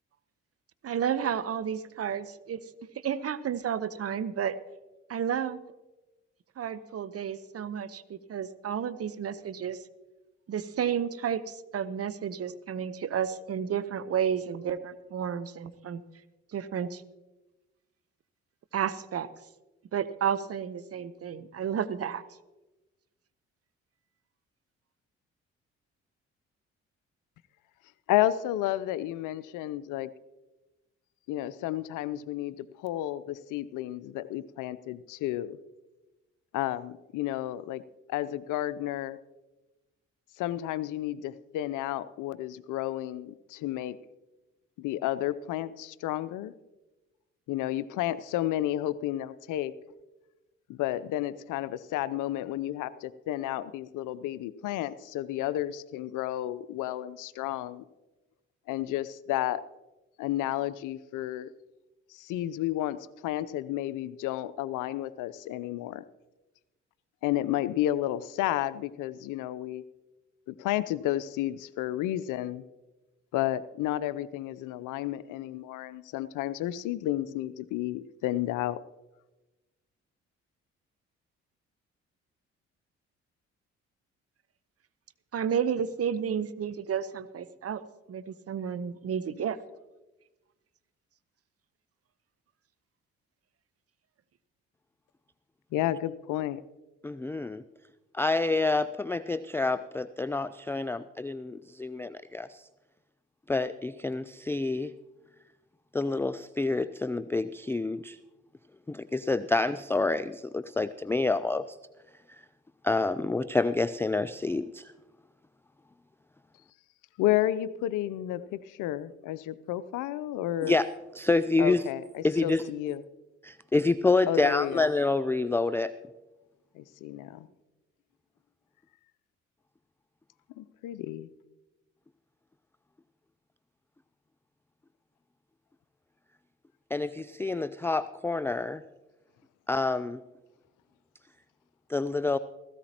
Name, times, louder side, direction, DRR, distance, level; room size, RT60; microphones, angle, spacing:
voice 1, 0.8-2.6 3.0-4.6 5.1-5.6 6.6-9.8 10.5-16.0 16.5-17.0 18.7-19.3 19.9-22.2 85.3-87.8 88.1-89.6, right 8 dB, 45° right, 14 dB, 0.9 m, -31 dB
voice 2, 28.1-30.1 31.3-35.6 36.5-37.8 38.1-39.2 40.4-44.0 44.8-46.5 47.5-49.7 50.7-57.8 58.7-59.6 60.2-61.5 62.1-66.0 67.2-69.8 70.5-72.6 73.3-78.8 95.7-96.6 117.2-120.8 121.6-123.0 124.3-124.9 126.7-127.5 130.6-131.3, left 14 dB, 65° left, 16 dB, 0.6 m, -31 dB
voice 3, 97.0-97.6 98.1-102.6 103.5-104.9 105.9-108.2 108.9-111.8 112.8-114.9 120.6-120.9 121.2-121.8 122.2-122.6 123.4-125.9 136.9-138.8 139.7-140.2 141.9-142.4, left 3 dB, 5° left, 14 dB, 0.4 m, -28 dB
17.0 x 15.5 x 2.9 m, 1.1 s
hypercardioid pair, 45°, 34 cm